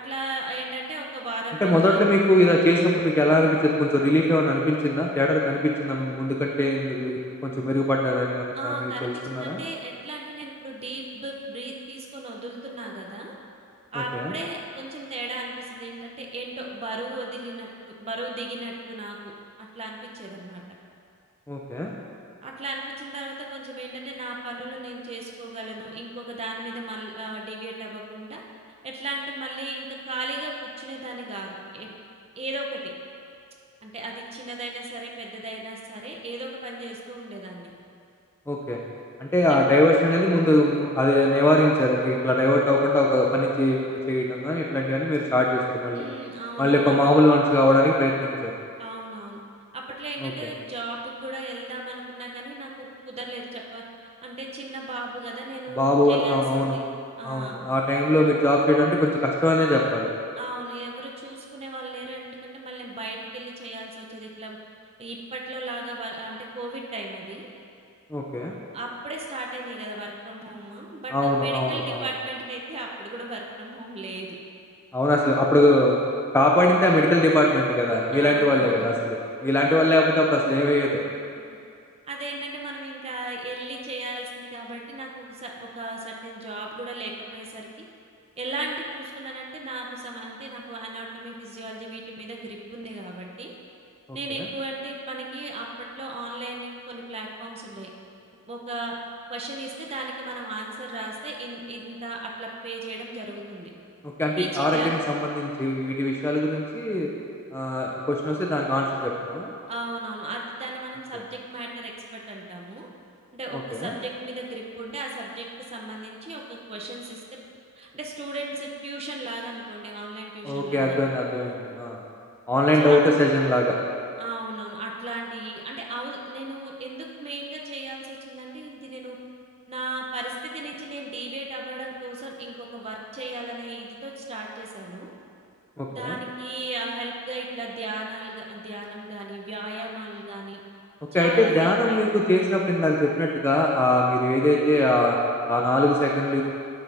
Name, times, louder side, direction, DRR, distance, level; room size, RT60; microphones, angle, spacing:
voice 1, 0.0-2.0 8.5-13.3 13.9-19.3 19.6-20.6 22.4-28.4 28.8-31.9 32.3-32.9 33.8-37.7 39.5-39.8 45.9-47.0 48.8-49.4 49.7-53.8 54.2-56.8 57.2-57.6 60.4-64.6 65.0-67.5 68.7-74.4 78.1-78.9 82.1-87.7 88.4-93.5 94.1-97.9 98.5-99.0 99.3-103.7 104.4-105.0 109.7-112.9 113.3-117.2 117.8-121.0 122.8-123.0 124.2-129.2 129.7-135.1 135.9-140.6 141.1-142.1, right 2 dB, 30° right, 0 dB, 0.8 m, -35 dB
voice 2, 1.6-9.6 14.1-14.3 21.5-21.9 38.5-38.8 39.2-46.0 46.6-48.5 50.2-50.3 55.8-56.8 57.2-60.1 68.1-68.5 71.1-72.0 74.9-76.0 76.3-81.0 104.2-107.1 107.5-109.5 113.5-113.9 120.4-122.0 122.5-123.7 135.8-136.2 141.1-145.2 145.5-146.4, left 1 dB, 10° left, -2 dB, 0.5 m, -21 dB
9.5 x 6.4 x 3.5 m, 2.4 s
head